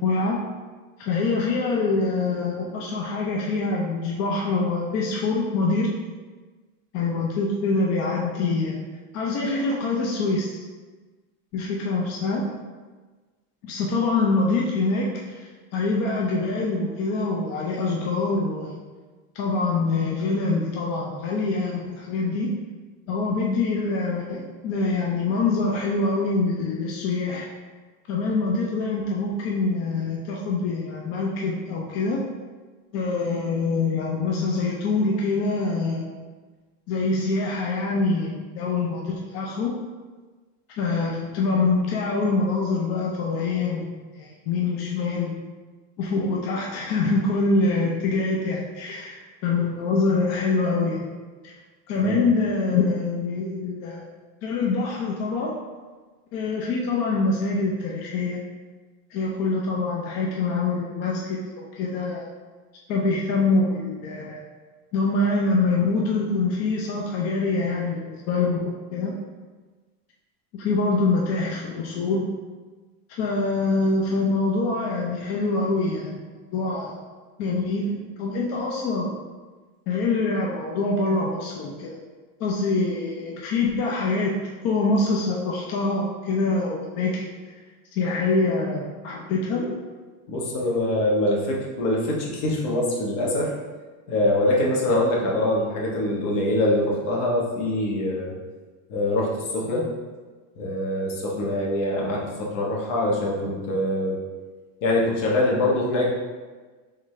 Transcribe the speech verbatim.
فهي فيها ال- أشهر حاجة فيها مش بحر، هو بيسفول مضيق. يعني مضيق كده بيعدي، عارف زي فكرة قناة السويس، الفكرة نفسها. بس طبعا المضيق هناك عليه بقى جبال وكده، وعليه أشجار، وطبعا فيلل طبعا غالية والحاجات دي. هو بيدي ال- ده يعني منظر حلو أوي للسياح. كمان المضيق ده أنت ممكن آه، تاخد يعني مركب أو كده، آه، يعني مثلا زي تور كده، آه، زي سياحة يعني من أول المضيق لآخره. ف- فبتبقى ممتعة أوي، مناظر بقى طبيعية من يمين وشمال وفوق وتحت من كل اتجاهات يعني. فمناظر حلوة أوي يعني. ايوه. كمان آه، ال- غير البحر طبعا، آه، في طبعا المساجد التاريخية. هي كل طبعا حاكم عامل مسجد أو كده، كان بيهتموا بال إن هم يعني لما يموتوا يكون في صدقة جارية يعني بالنسبة لهم أو كده. وفي برضه المتاحف في الأصول. ف... فالموضوع يعني حلو أوي، يعني موضوع جميل. طب أنت أصلا غير موضوع بره مصر وكده، قصدي في بقى حاجات جوه مصر س- رحتها وكده، وأماكن سياحية حبيتها؟ بص انا ما ما لفت ما لفتش كتير في مصر للاسف. آه، ولكن مثلا هقول لك على اه الحاجات القليله اللي رحتها في. آه، آه، رحت السخنه. آه، السخنه يعني قعدت فتره اروحها علشان كنت آه، يعني كنت شغال برضه هناك.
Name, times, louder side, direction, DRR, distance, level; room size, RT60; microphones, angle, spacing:
voice 1, 0.0-0.4 1.0-5.9 6.9-8.8 9.1-10.6 11.5-12.4 13.6-18.8 19.3-22.6 23.1-27.5 28.1-32.2 32.9-36.1 36.9-39.7 40.8-43.9 44.2-45.4 46.0-51.1 51.4-51.5 51.9-54.0 54.4-55.5 56.3-58.4 59.1-62.3 62.9-64.4 64.9-69.1 70.5-72.3 73.1-76.3 76.5-76.9 77.4-79.1 79.9-82.0 82.4-84.4 84.6-87.3 87.9-89.8, left 3 dB, 40° left, -2 dB, 0.6 m, -25 dB
voice 2, 90.3-93.5 94.1-98.3 98.9-99.9 100.6-104.2 104.8-106.1, left 1 dB, 70° left, -3 dB, 1.3 m, -24 dB
3.8 x 3.6 x 3.2 m, 1.3 s
supercardioid pair, 135°, 38 cm